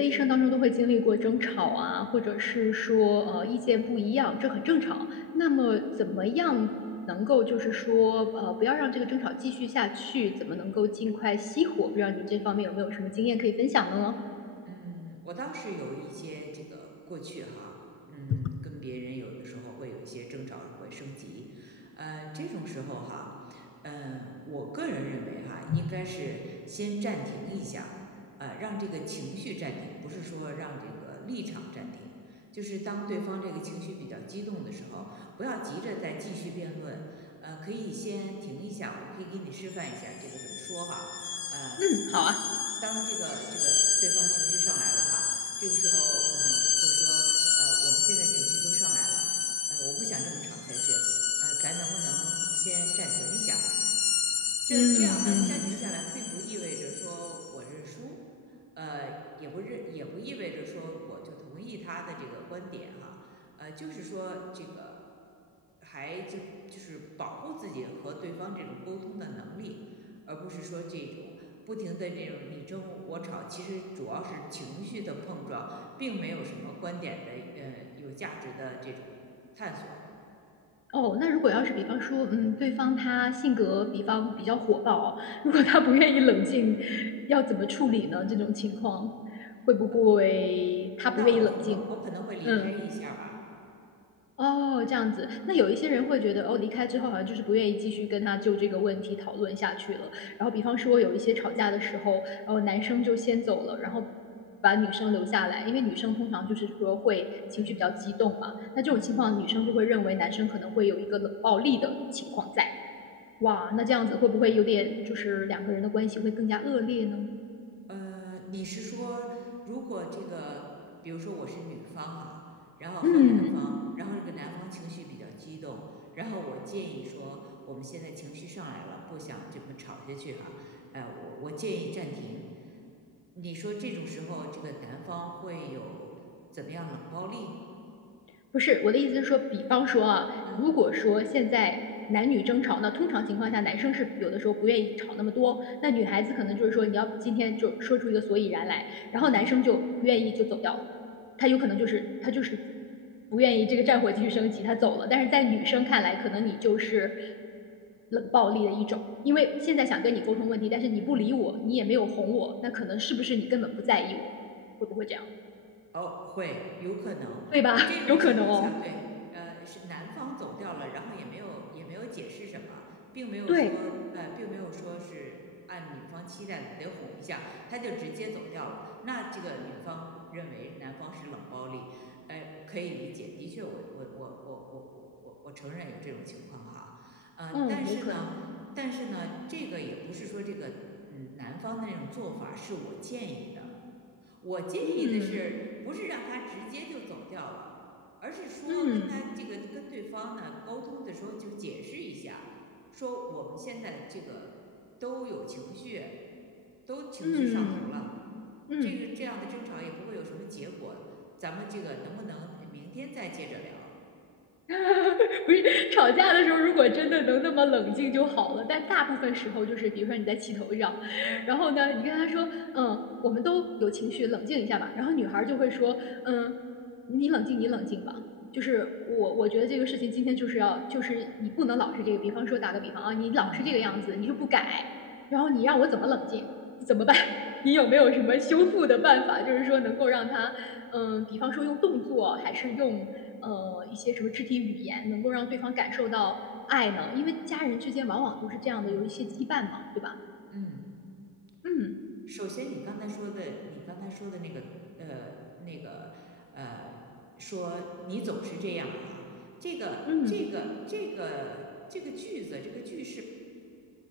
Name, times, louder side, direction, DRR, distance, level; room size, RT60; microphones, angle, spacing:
voice 1, 0.0-6.7 7.1-14.2 18.3-18.4 25.7-25.9 41.8-42.4 54.7-55.7 80.9-91.8 92.4-92.7 94.4-104.1 104.6-107.3 107.5-112.7 113.4-117.3 123.0-123.6 138.5-141.8 142.1-150.8 151.4-152.6 153.3-157.3 158.1-164.3 164.8-165.2 167.5-168.7 173.5-173.7 187.5-188.2 194.8-195.4 198.7-199.2 207.2-207.8 208.7-208.9 214.7-226.5 227.1-228.2 228.5-234.8 235.3-236.5 236.9-237.3 237.6-243.1 243.4-246.4 246.7-250.2 251.6-251.9 260.1-260.3, left 8 dB, 30° left, 12 dB, 0.4 m, -26 dB
voice 2, 14.7-17.7 18.1-27.9 28.4-41.8 42.8-51.0 51.4-53.6 54.7-58.2 58.8-65.0 65.8-66.4 66.7-79.2 79.6-80.0 91.1-93.4 107.6-107.8 108.9-109.1 117.9-120.6 121.0-122.4 122.8-132.5 133.4-136.1 136.5-137.5 140.4-140.7 149.2-149.4 161.0-161.2 165.9-167.5 167.9-169.0 169.3-175.4 175.7-188.5 188.8-190.7 191.0-193.7 194.3-195.6 195.8-197.7 198.2-202.4 202.9-204.5 205.0-206.1 206.9-208.1 208.8-211.1 211.4-213.9 221.2-221.5 233.4-233.6 248.8-249.0 250.5-250.8 252.3-254.7 255.0-257.0 257.4-263.2, right 2 dB, 20° right, 3 dB, 1.2 m, -39 dB
sound 1, 39.7-39.9 40.2-57.4, left 8 dB, 75° left, 0.8 m, -28 dB
10.5 x 6.4 x 3.2 m, 2.6 s
supercardioid pair, 55°, 46 cm